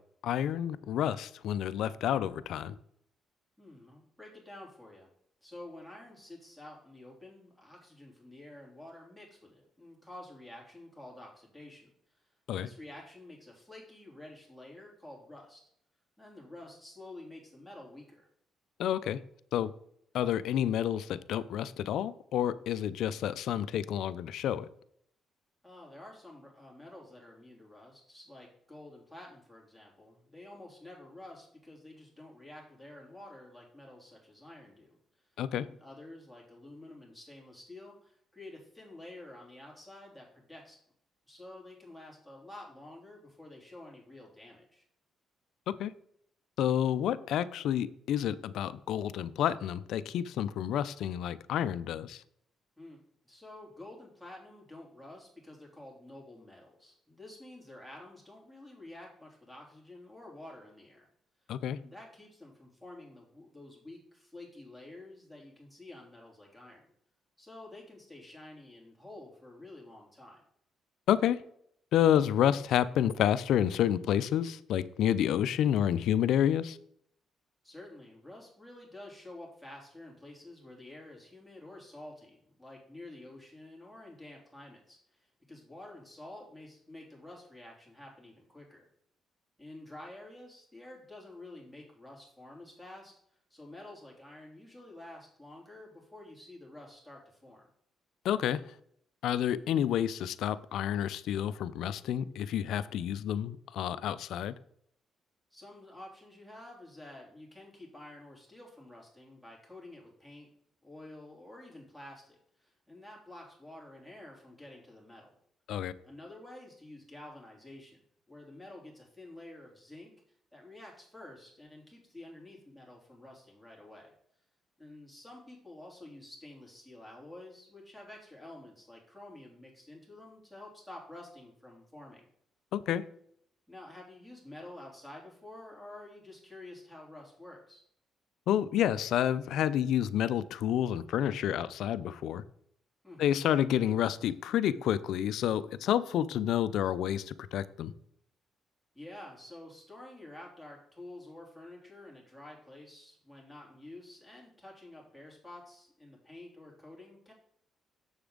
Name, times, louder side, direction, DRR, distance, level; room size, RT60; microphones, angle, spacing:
voice 1, 0.2-2.7 12.5-12.7 18.8-19.2 19.5-19.7 20.1-24.7 35.4-35.7 45.7-45.9 46.6-52.2 61.5-61.8 71.1-71.4 71.9-76.8 98.2-98.6 99.2-104.5 115.7-115.9 132.7-133.0 138.5-142.4 143.2-147.9, left 10 dB, 80° left, 15 dB, 0.4 m, -29 dB
voice 2, 3.6-5.1 5.4-12.3 12.6-15.6 16.2-18.3 25.6-35.3 35.6-40.8 41.3-44.8 52.8-61.1 61.7-66.9 67.4-70.4 77.6-88.9 89.6-93.1 93.5-97.7 105.5-110.5 110.8-115.3 116.0-118.0 118.3-124.1 124.8-132.3 133.7-137.8 143.0-143.5 148.9-157.3, left 1 dB, 5° right, -2 dB, 3.2 m, -50 dB
7.2 x 6.7 x 3.8 m, 0.69 s
cardioid pair, 90°, 0 cm